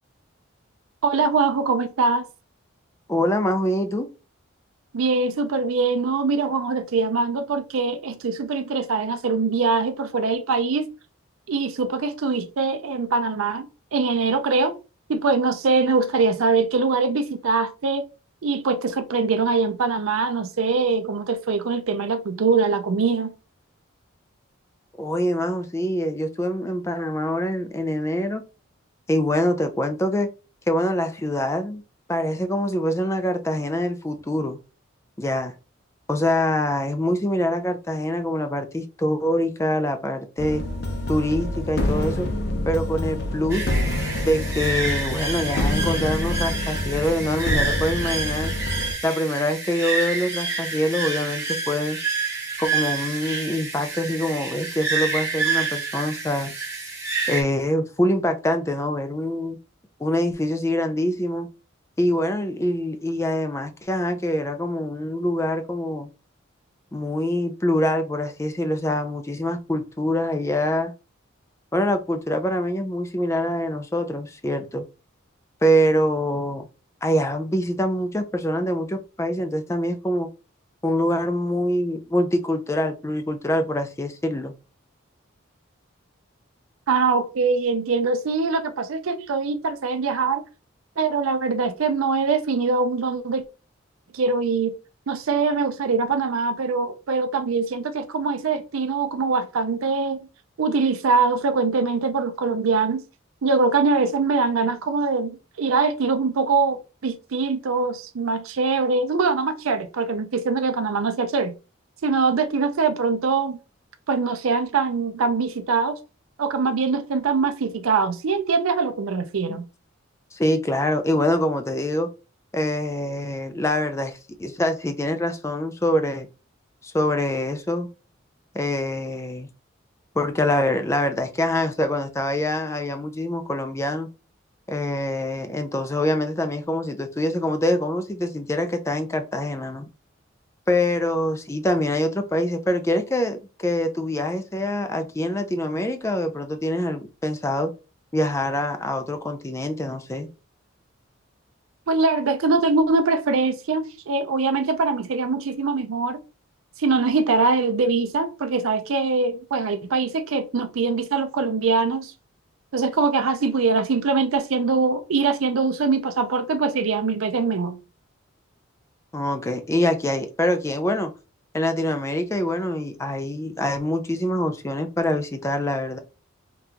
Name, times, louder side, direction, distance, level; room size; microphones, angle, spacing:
voice 1, 1.0-2.2 4.9-10.9 11.5-13.7 13.9-14.8 15.1-18.0 18.4-23.3 86.9-90.4 91.0-93.4 94.1-94.7 95.1-100.3 100.6-103.0 103.4-111.5 112.0-113.6 114.1-116.0 116.4-119.6 151.9-156.2 156.8-162.1 162.7-167.8, right 4 dB, 90° right, 0.5 m, -22 dB
voice 2, 3.1-4.1 25.0-28.4 29.1-30.3 30.7-31.8 32.1-34.6 35.2-35.5 36.1-40.6 41.1-42.3 42.7-43.7 44.3-48.5 49.0-52.0 52.6-56.5 57.3-59.6 60.0-61.5 62.0-66.1 66.9-70.9 71.7-74.8 75.6-76.7 77.0-80.3 80.8-84.5 119.5-119.6 120.3-122.1 122.5-126.3 126.8-127.9 128.5-129.5 130.2-134.1 134.7-139.9 140.7-147.7 148.1-150.3 169.1-171.1 171.5-176.0, left 1 dB, 15° left, 0.4 m, -24 dB
sound 1, 40.4-48.9, left 1 dB, 50° left, 0.6 m, -27 dB
sound 2, 43.5-57.4, right 4 dB, 15° right, 1.0 m, -28 dB
5.2 x 2.4 x 2.8 m
head